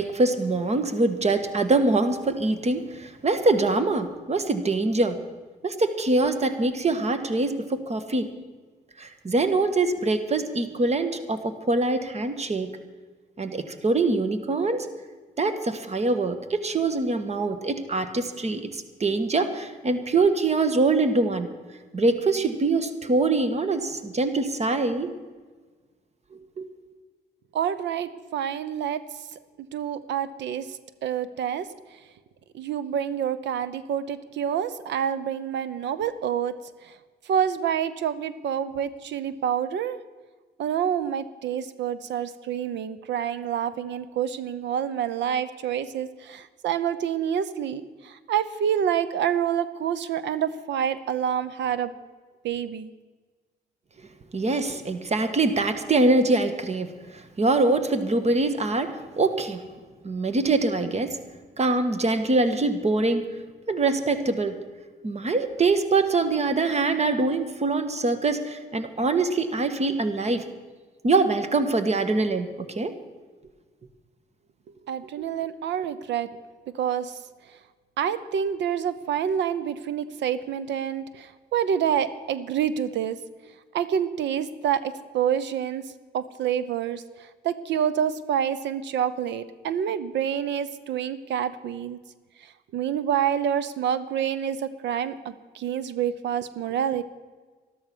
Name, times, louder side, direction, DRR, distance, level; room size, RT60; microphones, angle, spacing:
voice 1, 0.0-5.2 5.6-8.3 9.0-12.8 13.4-14.9 15.4-21.5 21.9-25.1 26.6-26.7 54.3-59.6 60.0-61.2 61.6-63.4 63.7-64.6 65.0-70.5 71.0-72.9, right 3 dB, 35° right, 9 dB, 1.5 m, -24 dB
voice 2, 27.5-29.0 29.7-31.7 32.5-36.5 36.8-36.9 37.3-40.0 40.6-51.9 52.4-52.9 74.9-76.3 76.8-77.2 78.0-83.2 83.7-85.8 86.1-92.0 92.7-97.0, right 9 dB, 80° right, 15 dB, 0.9 m, -27 dB
13.0 x 12.5 x 6.2 m, 1.4 s
cardioid pair, 70°, 18 cm